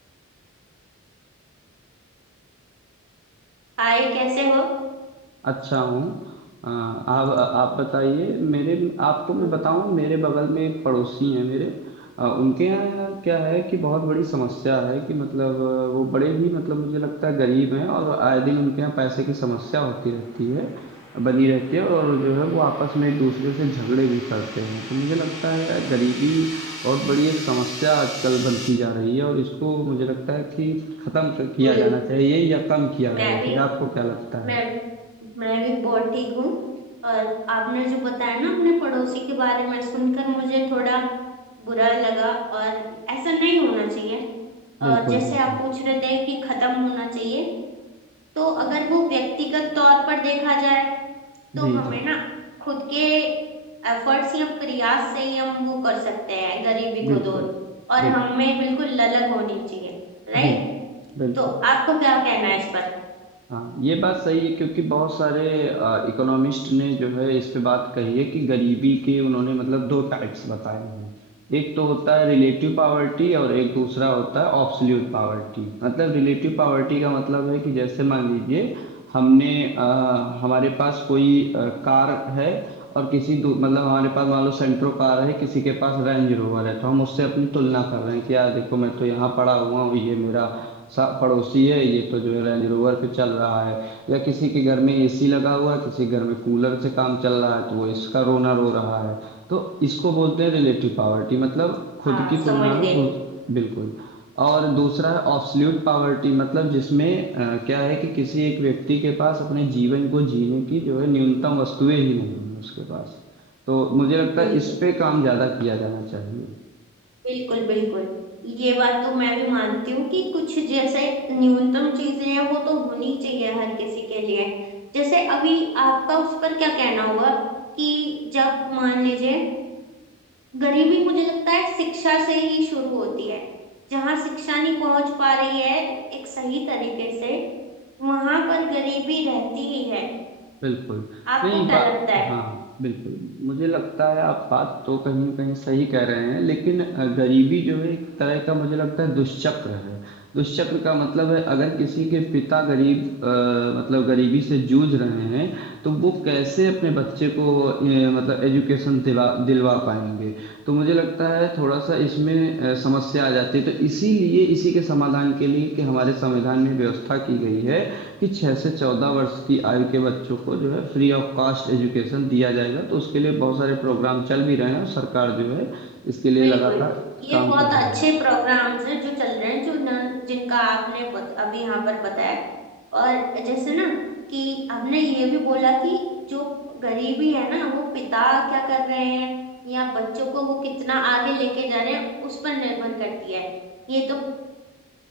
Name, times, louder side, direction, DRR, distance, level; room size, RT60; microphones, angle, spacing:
voice 1, 3.8-4.7 9.4-9.5 31.6-31.9 33.0-33.6 34.4-34.7 35.2-36.5 37.0-41.0 41.6-44.2 44.8-47.5 48.4-50.9 51.6-52.2 52.6-53.3 53.8-57.4 57.9-59.9 60.3-60.6 61.4-62.9 102.1-103.0 114.4-114.6 117.2-118.1 118.4-124.5 124.9-127.3 127.8-129.4 130.5-133.4 133.9-137.4 138.0-140.0 141.3-142.2 176.4-176.8 177.2-182.4 182.9-183.9 184.3-189.3 189.6-193.5 193.9-194.1, right 1 dB, 65° right, 2 dB, 1.6 m, -22 dB
voice 2, 5.4-6.1 6.6-20.8 21.1-34.6 44.8-45.6 51.5-52.0 57.0-57.5 58.0-58.2 60.3-60.6 61.2-61.4 63.5-71.1 71.5-103.1 103.5-113.1 113.7-116.5 140.6-141.9 142.3-177.0 177.3-178.0, right 3 dB, 45° right, 5 dB, 0.4 m, -21 dB
sound 1, 18.6-28.7, left 1 dB, 15° left, 1.6 m, -37 dB
10.0 x 5.1 x 6.5 m, 1.2 s
head